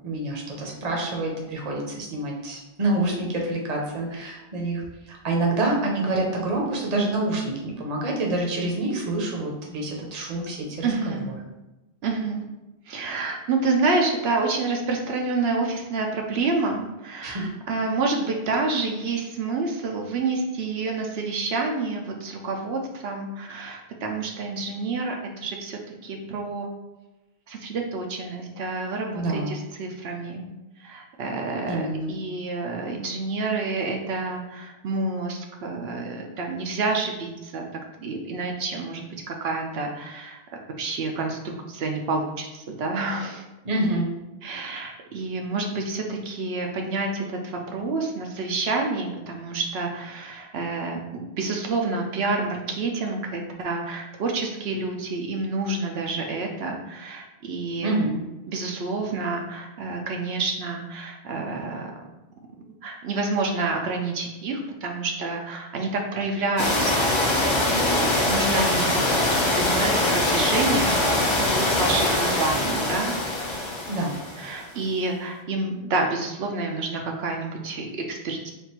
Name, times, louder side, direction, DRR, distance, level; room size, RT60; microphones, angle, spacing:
voice 1, 0.0-11.3 17.2-17.5 29.1-29.5 31.7-32.1 43.6-44.1 57.8-58.2 73.9-74.1, right 2 dB, 45° right, -1 dB, 0.8 m, -27 dB
voice 2, 10.8-11.3 12.0-12.4 12.9-26.7 27.5-30.5 30.8-31.8 32.1-37.6 38.0-39.0 39.3-43.4 44.4-58.1 58.5-61.9 62.8-73.1 74.4-78.5, right 3 dB, 80° right, 1 dB, 0.8 m, -28 dB
sound 1, 66.6-74.6, left 1 dB, 35° left, 0.6 m, -23 dB
3.5 x 2.4 x 4.3 m, 1.0 s
omnidirectional pair, 1.0 m